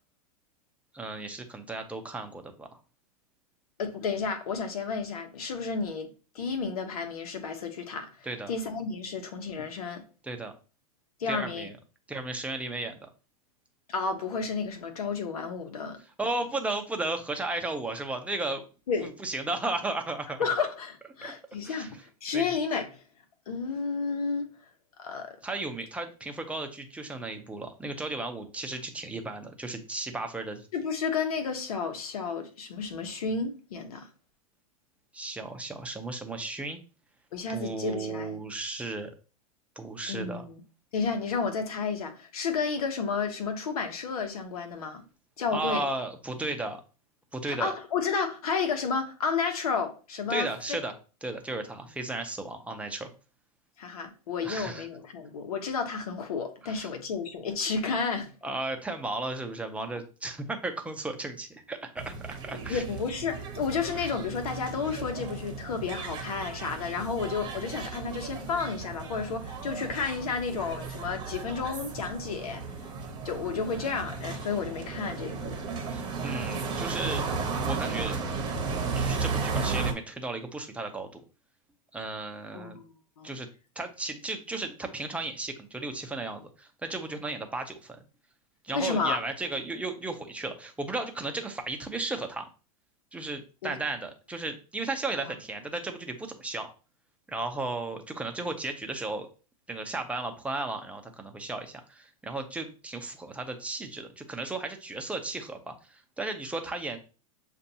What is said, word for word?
嗯，也是可能大家都看过的吧。呃，等一下，我想先问一下，是不是你第一名的排名是白色巨塔，对的，第三名是重启人生，对的。第二名，第二名，第二名石原里美演的。啊，不会是那个什么朝九晚五的？哦，不能不能，和尚爱上我是吗？那个不对，不行的。等一下，石那原里美，嗯，呃，他有没他评分高的就就剩那一部了。那个朝九晚五其实就挺一般的，就是七八分的。是不是跟那个小小什么什么勋演的？小小什么什么勋，我一下子记不起来。不是，不是的。嗯，等一下，你让我再猜一下，是跟一个什么什么出版社相关的吗？校对啊，不对的，不对的，啊，我知道，还有一个什么 unnatural 什么对的，是非，的，对的，就是他，非自然死亡，unnatural。哈哈，我又没有看过，我知道它很火，但是我就是没去看。啊、太忙了是不是？忙着工作挣钱。也不是，我就是那种，比如说大家都说这部剧特别好看啥的，然后我就我就想着，啊，那就先放一下吧，或者说就去看一下那种什么几分钟讲解，就我就会这样，哎，所以我就没看这个。嗯，就是我感觉这部剧把实验里面推到了一个不属于他的高度。嗯，就是他其就就是他平常演戏可能就六七分的样子，但这部剧能演到八九分，然后演为什么？完这个又又又回去了。我不知道，就可能这个法医特别适合他，就是淡淡的，就是因为他笑起来很甜，但在这部剧里不怎么笑，然后就可能最后结局的时候，那个下班了破案了，然后他可能会笑一下，然后就挺符合他的气质的，就可能说还是角色契合吧。但是你说他演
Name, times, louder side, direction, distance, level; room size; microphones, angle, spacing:
voice 1, 0.9-2.7 8.2-8.5 10.2-10.5 11.3-11.7 12.1-13.1 16.2-18.6 19.0-20.4 21.2-21.3 21.6-21.9 22.3-22.4 25.4-30.6 35.1-36.8 37.5-39.1 39.8-40.4 45.5-46.8 47.3-47.7 50.3-50.9 51.2-53.1 54.4-54.9 56.6-56.9 58.4-62.8 75.9-78.1 79.0-81.2 81.9-82.8 83.2-83.5 83.8-88.0 88.6-92.5 93.1-96.7 97.3-99.3 99.7-107.0, right 2 dB, 5° right, 0.7 m, -35 dB
voice 2, 3.8-6.1 6.3-10.0 11.2-11.7 13.9-16.0 18.9-19.1 20.4-23.0 23.5-24.5 25.0-25.4 30.7-34.1 37.3-38.4 40.1-40.6 40.9-45.0 45.4-45.9 47.5-50.5 53.8-58.3 62.7-72.6 73.2-75.6 82.5-82.9 83.2-83.3 88.7-89.2 93.6-93.8, left 5 dB, 80° left, 1.1 m, -31 dB
sound 1, 62.0-79.9, right 4 dB, 25° right, 1.0 m, -34 dB
6.6 x 2.6 x 2.9 m
hypercardioid pair, 120°, 19 cm